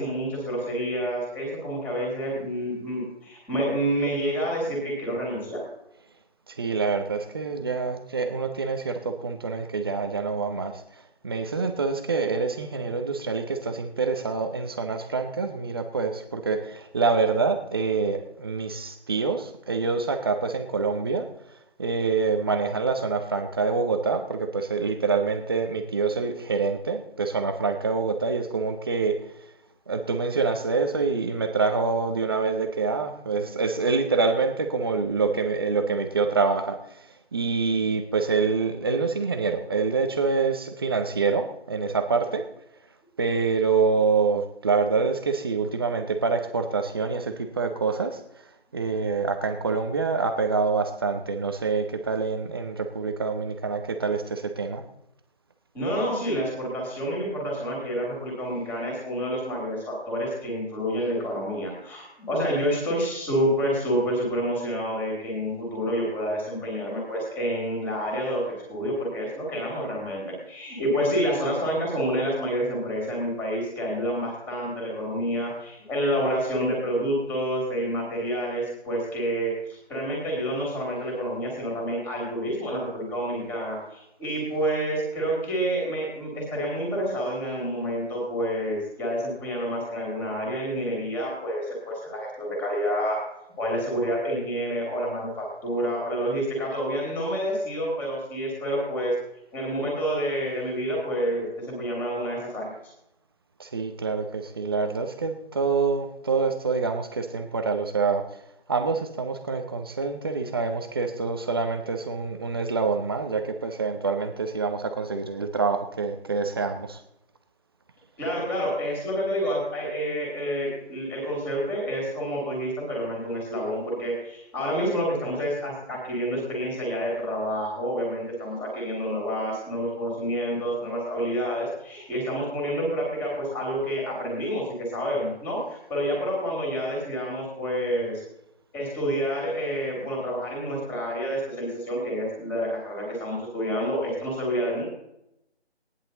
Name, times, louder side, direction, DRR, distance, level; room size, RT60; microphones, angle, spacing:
voice 1, 0.0-5.6 55.7-93.2 93.6-99.2 99.5-102.7 118.2-138.2 138.7-144.8, equal, 5° left, -2 dB, 3.0 m, -28 dB
voice 2, 6.6-10.8 11.2-21.3 21.8-29.2 29.9-37.0 37.3-42.5 43.2-48.2 48.7-54.8 103.6-108.3 108.7-117.0, right 4 dB, 20° right, 7 dB, 0.9 m, -26 dB
18.0 x 10.5 x 4.0 m, 0.82 s
figure-of-eight pair, 160°, 34 cm